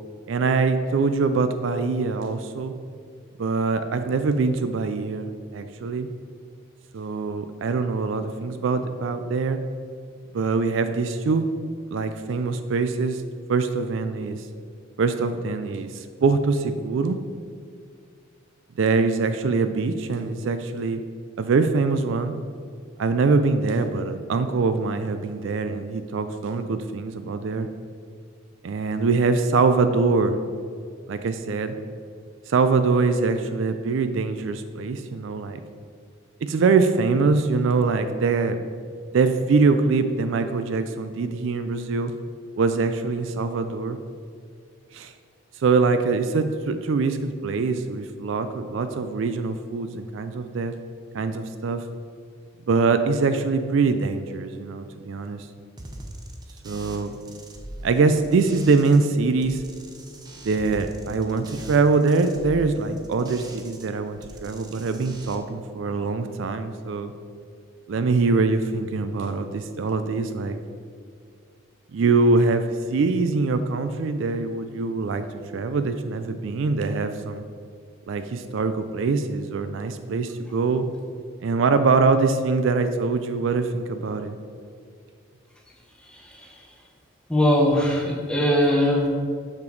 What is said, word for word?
And I told you about Bahia also, but I've never been to Bahia actually. So I don't know a lot of things about about there. But we have these two like famous places. First of them is first of them is Porto Seguro. There is actually a beach, and it's actually a very famous one. I've never been there, but an uncle of mine have been there, and he talks only good things about there. And we have Salvador. Like I said, Salvador is actually a very dangerous place. You know, like it's very famous. You know, like that that video clip that Michael Jackson did here in Brazil was actually in Salvador. So like uh, it's a tou- touristic place with lot, lots of regional foods and kinds of that kinds of stuff, but it's actually pretty dangerous, you know, to be honest. So I guess this is the main cities that I want to travel. There, there's like other cities that I want to travel, but I've been talking for a long time. So let me hear what you're thinking about all this. All of this, like you have cities in your country that would you like to travel that you never been that have some like historical places or nice place to go. And what about all these things that I told you? What do you think about it? Well, uh,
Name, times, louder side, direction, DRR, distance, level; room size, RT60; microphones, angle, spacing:
voice 1, 0.3-2.7 3.4-6.1 6.9-9.6 10.3-11.4 11.9-13.2 13.5-14.4 15.0-17.2 18.8-21.0 21.4-22.3 23.0-27.7 28.6-30.4 31.1-31.7 32.5-35.6 36.4-38.6 39.1-42.1 42.6-44.0 44.9-45.1 45.6-50.7 51.1-51.8 52.7-55.5 56.6-57.2 57.8-59.6 60.4-67.1 67.9-70.6 71.9-75.2 75.5-77.4 78.1-80.9 81.4-84.3, right 4 dB, 65° right, 9 dB, 0.4 m, -23 dB
sound 1, 55.8-59.1 59.3-63.9 64.1-65.4, right 1 dB, 20° right, 0.6 m, -41 dB
voice 2, 86.0-86.7 87.3-89.1, left 1 dB, 5° left, -2 dB, 0.9 m, -21 dB
6.8 x 5.6 x 3.9 m, 2.2 s
head